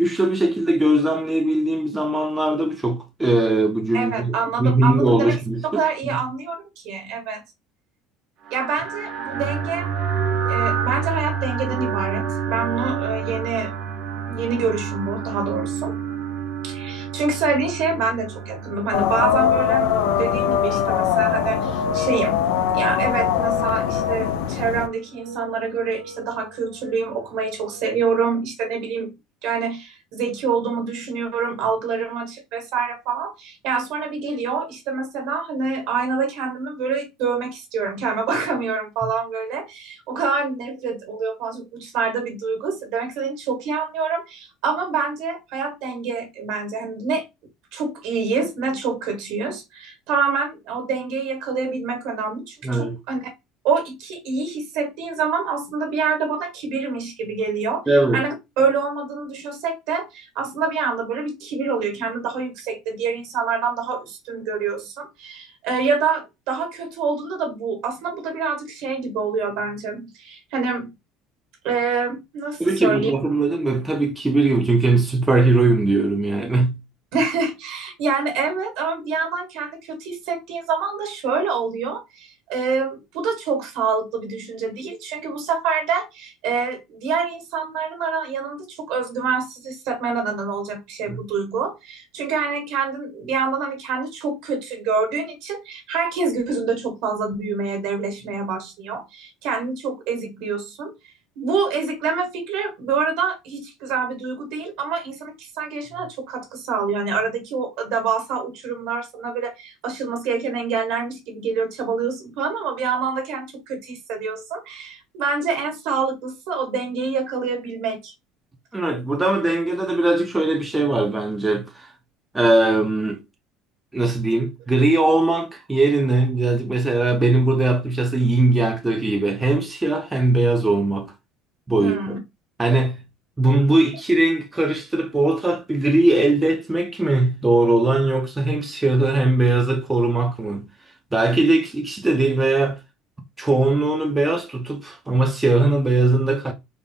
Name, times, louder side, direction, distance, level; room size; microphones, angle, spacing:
voice 1, 0.0-4.3 4.6-5.8 52.6-53.0 57.9-58.2 72.6-76.8 91.1-91.2 118.7-121.9 122.3-123.2 123.9-131.1 131.7-132.2 132.6-133.0 133.4-140.7 141.1-142.8 143.4-146.5, right 2 dB, 10° right, 0.5 m, -20 dB
voice 2, 3.9-5.4 5.7-7.4 8.5-9.9 10.3-13.7 14.3-15.9 16.6-29.1 29.4-47.3 47.7-53.3 53.6-70.9 71.6-73.1 77.1-100.9 101.4-118.1 131.8-132.2, right 5 dB, 65° right, 1.4 m, -26 dB
sound 1, 8.4-28.1, right 7 dB, 45° right, 0.7 m, -30 dB
sound 2, 18.9-24.9, left 9 dB, 85° left, 0.4 m, -21 dB
3.9 x 2.0 x 3.5 m
cardioid pair, 155°, 0 cm